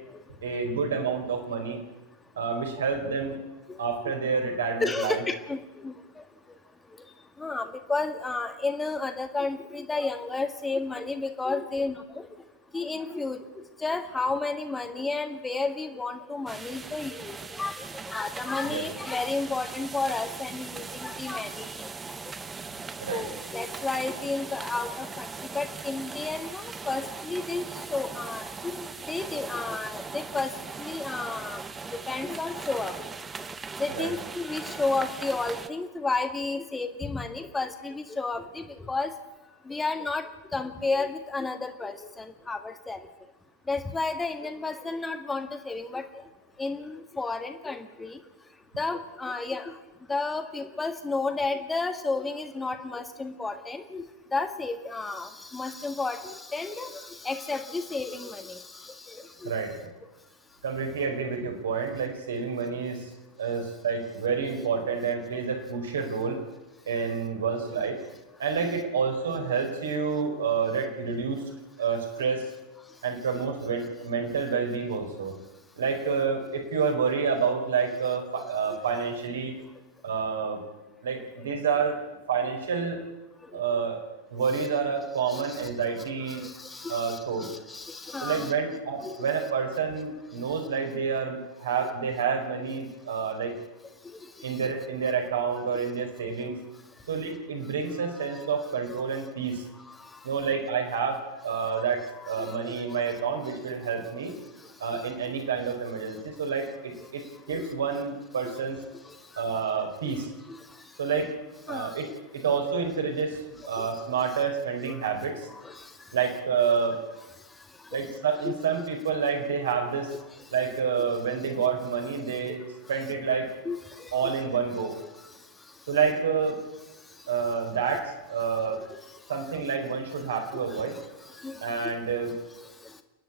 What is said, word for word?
a good amount of money, uh, which help them after their retirement life. Huh, because uh, in uh, other country the younger save money because they know कि in future how many money and where we want to money to use. Uh, the money is very important for us and using the many things. So that's why I think out of country. But Indian, no, firstly they show uh, they they, uh, they firstly uh, depends on show up. They think we show off the all things. Why we save the money? Firstly, we show off the because we are not compare with another person ourselves. That's why the Indian person not want to saving. But in foreign country, the uh, yeah, the peoples know that the saving is not most important. The save uh, most important except the saving money. Right. Completely agree with your point. Like saving money is is like very important and plays a crucial role in one's life. And like it also helps you uh, that reduce uh, stress and promote wen- mental well-being also. Like uh, if you are worried about like uh, fi- uh, financially, uh, like these are financial uh, worries are a common anxiety uh, thoughts. So like when when a person knows like they are have they have money uh, like in their in their account or in their savings, so like it brings a sense of control and peace. You know, like I have uh, that uh, money in my account which will help me uh, in any kind of emergency. So like it, it gives one person uh, peace. So like uh, it it also encourages uh, smarter spending habits, like uh, like some, in some people like they have this like uh, when they got money they spend it like all in one go. So like uh, uh, that's uh, something like one should have to avoid. And uh,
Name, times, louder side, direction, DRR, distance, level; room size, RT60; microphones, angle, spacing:
voice 1, 0.4-1.8 2.4-3.4 3.8-5.2 18.6-18.8 23.0-23.2 33.9-34.1 59.4-59.9 60.6-63.1 63.4-66.4 66.9-68.0 68.4-71.4 71.8-72.4 73.0-75.3 75.8-79.6 80.0-80.6 81.0-82.0 82.3-83.0 83.5-84.0 84.3-86.5 86.9-87.5 88.2-93.5 94.4-96.5 97.1-99.6 100.2-104.3 104.8-107.2 107.5-108.8 109.4-110.3 111.0-111.3 111.7-112.0 112.4-115.5 116.1-117.0 117.9-120.1 120.5-122.6 122.9-123.5 124.1-124.9 125.9-126.6 127.3-128.8 129.3-131.0 131.6-132.3, right 6 dB, 65° right, 4 dB, 4.5 m, -28 dB
voice 2, 4.8-5.9 7.4-12.3 12.7-13.4 13.8-17.7 18.1-21.9 23.1-25.3 25.5-27.7 27.9-30.5 30.8-31.6 32.1-32.9 33.8-39.1 39.7-40.2 40.5-43.0 43.7-46.0 46.6-48.2 48.8-49.7 50.1-54.0 54.3-59.5 64.6-64.7 67.7-67.8 81.2-81.3 85.3-85.6 86.3-88.5 89.0-89.2 102.1-102.5 107.5-107.7 108.5-108.6 110.0-110.1 110.5-110.6 111.7-111.9 113.8-113.9 114.9-115.0 115.6-115.8 118.4-118.5 123.7-124.3 131.4-131.6, left 3 dB, 10° left, 7 dB, 1.8 m, -32 dB
sound 1, 16.5-35.7, right 4 dB, 15° right, 1.2 m, -39 dB
29.5 x 10.5 x 8.6 m, 1.1 s
figure-of-eight pair, 90°, 0 cm